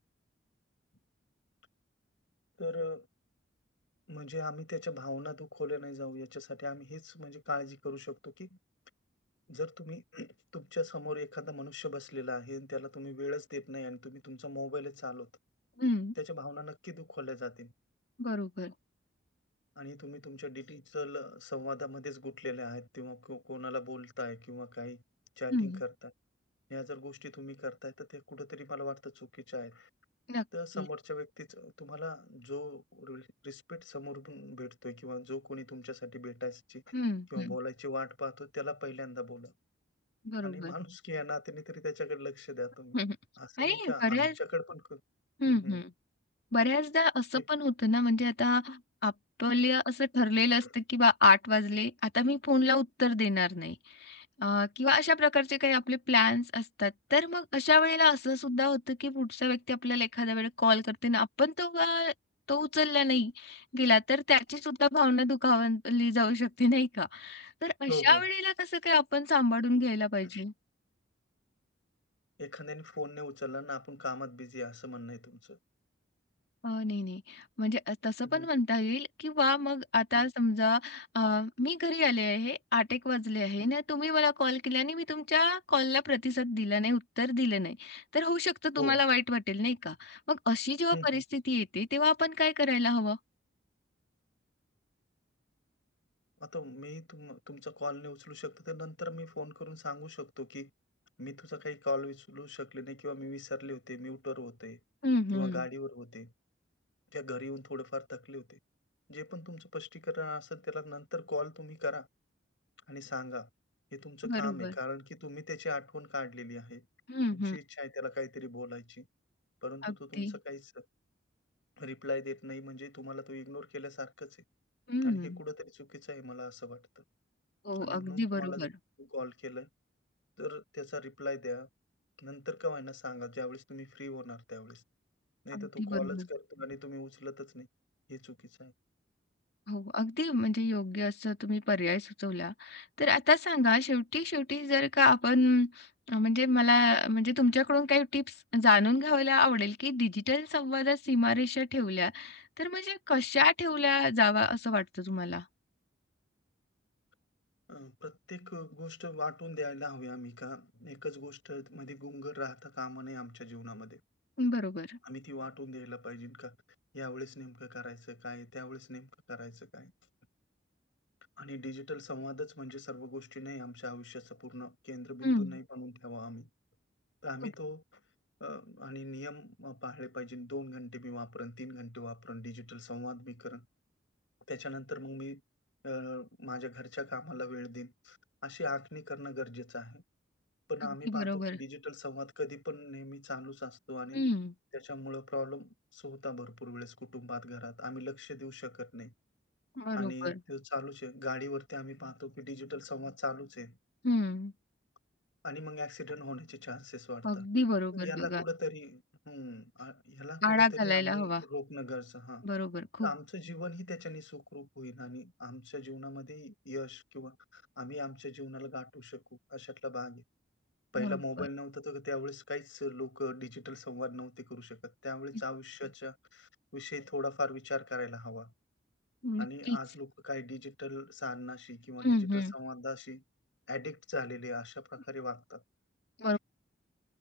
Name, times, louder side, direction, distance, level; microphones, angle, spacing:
voice 1, 2.6-3.1 4.1-8.5 9.5-15.3 16.2-17.7 19.8-25.0 25.4-26.1 26.7-29.9 30.5-36.9 37.3-39.5 40.4-43.0 43.4-45.0 45.4-45.8 47.3-47.4 50.6-50.7 67.9-68.2 70.3-70.4 72.4-75.6 78.2-78.5 80.1-80.2 83.6-83.7 88.7-89.0 90.9-91.2 96.4-100.7 101.2-104.8 105.3-106.3 107.1-108.6 109.1-112.1 112.9-113.5 113.9-116.8 117.3-119.1 119.6-120.8 121.8-124.4 125.0-127.0 127.8-128.7 129.0-129.7 130.4-131.7 132.2-134.8 135.4-137.7 138.1-138.7 157.7-164.0 165.0-166.5 166.9-169.9 171.4-176.5 177.2-177.8 178.4-183.6 184.5-185.4 185.8-188.2 188.4-190.0 190.7-194.2 194.7-199.1 200.0-203.7 205.4-207.4 207.9-212.4 213.0-219.2 219.5-220.2 220.9-228.5 229.4-233.2 233.7-235.6, left 2 dB, 85° left, 6.7 m, -40 dB
voice 2, 15.8-16.1 18.2-18.7 25.5-25.8 30.3-30.4 30.7-30.9 36.9-37.6 40.2-40.7 42.9-43.2 43.6-44.3 45.4-45.9 46.5-49.1 49.4-53.7 54.0-62.1 62.5-70.5 76.6-93.2 105.0-105.7 114.2-114.8 117.1-117.6 119.8-120.4 124.9-125.4 127.6-128.7 135.5-136.3 139.7-148.2 148.5-155.4 164.4-165.0 175.2-175.6 177.4-177.5 191.1-191.6 194.1-194.5 199.8-200.4 204.0-204.5 207.2-208.4 210.4-211.4 212.4-213.1 220.9-221.5 229.2-229.8 232.0-232.5 236.2-236.4, left 3 dB, 55° left, 2.9 m, -28 dB
head